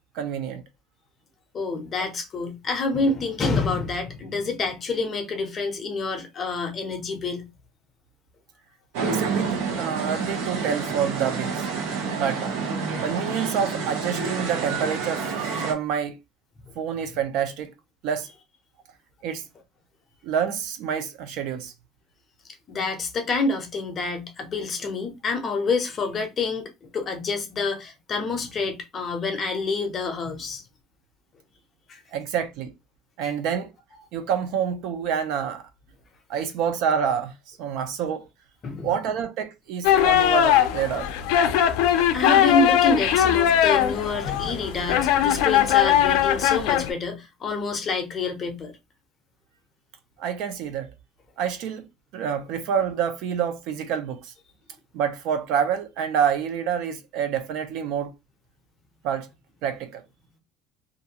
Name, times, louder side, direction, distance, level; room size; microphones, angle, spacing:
voice 1, 0.1-0.6 9.0-11.7 12.1-12.6 13.0-15.2 15.6-16.2 16.8-17.7 18.0-18.3 19.2-19.4 20.2-21.7 32.1-32.7 33.2-33.7 34.1-35.6 36.3-38.3 38.8-41.1 50.2-50.9 51.4-51.9 52.1-54.3 54.9-58.1 59.0-59.3 59.6-60.0, right 8 dB, 55° right, 0.4 m, -27 dB
voice 2, 1.5-7.5 16.6-16.7 22.7-30.6 31.9-32.0 38.6-38.9 42.1-48.7, left 3 dB, 25° left, 0.6 m, -27 dB
sound 1, 8.9-15.7, right 5 dB, 90° right, 0.8 m, -28 dB
sound 2, 39.8-46.9, left 10 dB, 70° left, 0.4 m, -20 dB
2.5 x 2.2 x 2.8 m
cardioid pair, 180°, 0 cm